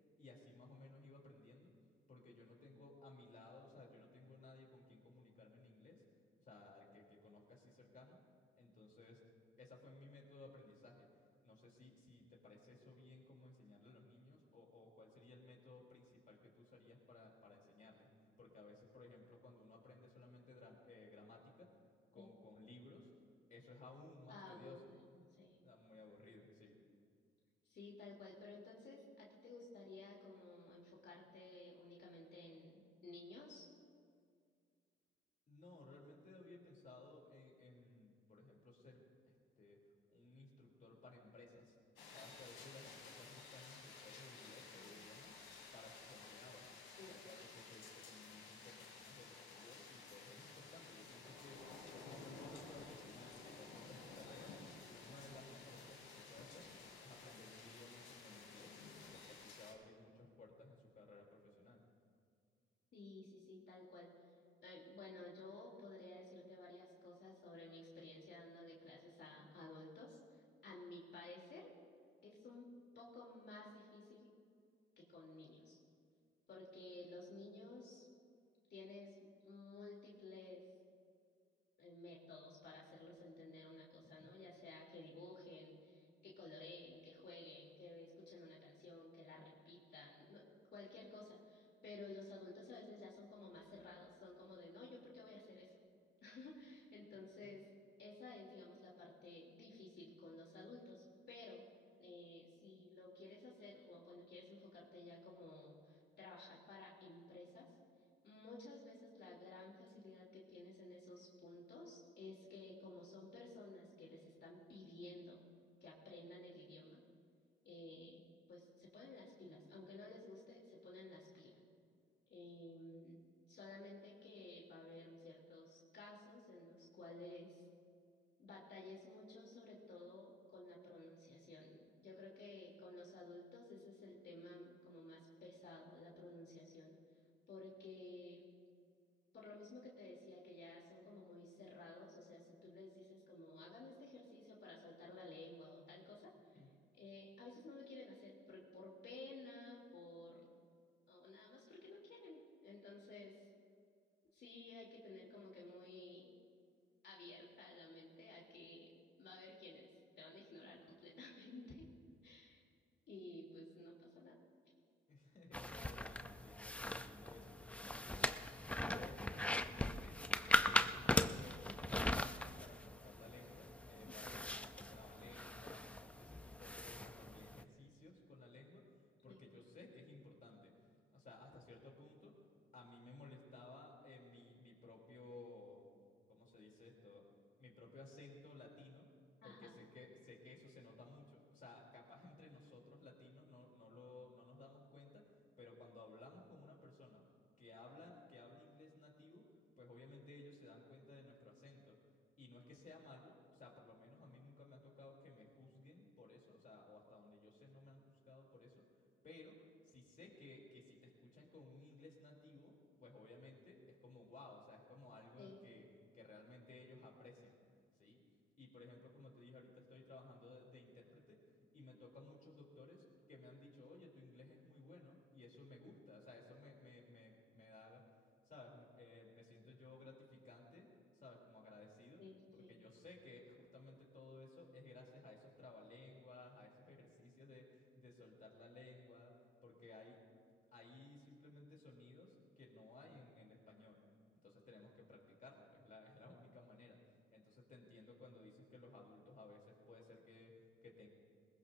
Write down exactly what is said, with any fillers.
Y así más o menos iba aprendiendo, porque yo no tengo a mi lado, o sea, yo no tengo nadie con quien comunicarme en inglés, o sea, que, que conozca así cercano. Entonces, ese fue mi método de aprendizaje. No sé si, si te parece eso bien como enseñarle a los niños o, o cuál sería el método principal que tú usarías para, para enseñarle. Porque a veces, por ejemplo, cuando uno aprende solamente gra, eh, gramática con, con libros, eso es aún más ah, tedioso. Sí. Muy aburrido, sí. Sí, tal cual. Pero entonces, ¿a ti te gustaría como enfocarte únicamente en niños? No, realmente había pensado en, en por ejemplo, ser este, un instructor para empresas. Sabes que a veces las empresas buscan instructores de inglés o de idiomas para sus empleados. Sí, claro que es un poco de exterior y pues es importante. Yo pienso que es una profesional que va a hacer su carrera. Una de las mejores cosas que se puede hacer es aprender un idioma como el inglés, porque aquí te va a abrir muchas puertas en su carrera profesional. Sí, sí, sí, tal cual. Eh, bueno, yo podría decirte varias cosas sobre mi experiencia dándole clases a adultos. A mi parecer, es un poco más difícil que con niños, porque los niños tienes múltiples métodos para hacerles entender una cosa, ¿no? Ya sea que dibujen, que coloreen, que jueguen, que escuchen una canción, que la repitan, ¿no? Cualquier cosa. Pero los adultos a veces ya son como más cerrados, son como de, no, ¿yo por qué voy a hacer eso? Entonces, esa es, digamos, la parte difícil con los adultos, pero eh, si lo quieres hacer o cuando quieres enfocarte ya como trabajar para empresas, muchas veces la gran facilidad que tienes en esos puntos es que como son personas que les están pidiendo que aprendan el idioma, eh, pues se ponen las pilas, aunque no les guste, se ponen las pilas. Eh, solamente que va a haber ciertos casos en los cuales batalles mucho, sobre todo con la pronunciación. Yo creo que con los adultos ese es el tema como más pesado, la pronunciación, porque por lo mismo que te decía que ya son como muy cerrados, o sea, si tú les dices como hagan este ejercicio para soltar la lengua o tal cosa, eh, a veces no lo quieren hacer por, por pena, por o nada más porque no quieren. Entonces sí hay que tener como que muy abierta la mente a que va a haber quienes te van a ignorar completamente y pues no pasa nada. Con la lengua, porque yo sé que es importante. O sea, hasta cierto punto, a mí me molestaba eh, mi, mi propio, ¿cómo se dice esto? Mi propio acento latino, porque sé que, sé que eso se nota mucho. O sea, capaz entre nosotros latinos no, no, lo, no nos damos cuenta, pero cuando hablamos con una persona que habla, que habla inglés nativo, pues obviamente ellos se dan cuenta de nuestro acento. Y no es que sea malo, o sea, por lo menos a mí nunca me ha tocado que me juzguen por eso, o sea, o hasta donde yo sé no me han juzgado por eso, pero sí sé que, que si te escuchan con un inglés nativo, pues obviamente es como wow, o sea, es como algo sí. que, que realmente ellos aprecian, ¿sí? Y por ejemplo, como te dije, ahorita estoy trabajando de, de intérprete y me tocan muchos doctores que me han dicho, oye, tu inglés es muy bueno y eso me gusta, o sea, eso me, me, me, me da... ¿Sabes? Eh, me siento yo gratificante, ¿sabes? Como agradecido, sí, porque sí. yo sé que justamente todo eso es gracias a esos trabalenguas, a esos ejercicios de, de soltar la lengua, porque hay, hay simplemente sonidos que no hay en, en español, entonces tenemos que practicarlo, es la, es la única manera. Entonces te entiendo cuando dices que los adultos a veces puede ser que, que te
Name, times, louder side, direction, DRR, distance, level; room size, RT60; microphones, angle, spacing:
voice 1, 0.2-1.7 2.1-6.0 6.4-8.2 8.6-9.2 9.6-11.1 11.4-18.1 18.4-21.7 22.1-23.1 23.5-24.8 25.1-25.3 25.6-26.7 35.5-39.8 40.1-41.7 42.1-45.4 45.7-46.7 47.1-54.6 54.9-56.7 57.0-58.8 59.1-61.8 84.2-84.3 97.4-97.5 146.5-146.7 165.1-170.3 170.6-180.7 181.1-182.4 182.7-185.9 186.3-187.2 187.6-189.1 189.4-195.2 195.6-197.2 197.6-199.5 199.8-202.0 202.4-208.8 209.2-209.6 209.8-215.8 216.1-217.6 217.9-218.2 218.6-221.4 221.7-228.0 228.4-232.2 232.5-239.3 239.6-240.2 240.7-244.0 244.4-247.0 247.3-251.1, left 2 dB, 40° left, -1 dB, 3.4 m, -59 dB
voice 2, 24.3-25.0 25.4-25.6 27.6-33.7 44.7-45.1 47.0-47.2 62.9-64.1 64.6-70.2 70.6-71.7 72.2-72.7 72.9-74.3 75.0-75.8 76.5-78.0 78.7-80.7 81.8-90.4 90.7-95.7 96.2-97.7 98.0-101.6 102.0-107.7 108.2-115.4 115.8-117.0 117.6-118.2 118.5-121.5 122.3-127.6 128.4-137.0 137.5-138.4 139.3-146.6 147.0-150.4 151.1-153.5 154.3-156.3 157.0-158.9 159.2-161.9 162.2-162.6 163.1-164.4 174.2-174.4 179.3-179.4 189.4-189.8 215.3-215.6 232.2-232.7, left 2 dB, 55° left, -3 dB, 3.2 m, -55 dB
sound 1, 42.0-59.7, left 4 dB, 85° left, 3.4 m, -56 dB
sound 2, 165.5-177.6, left 1 dB, 5° left, 0.5 m, -40 dB
21.5 x 20.0 x 2.7 m, 2.1 s
cardioid pair, 90°, 20 cm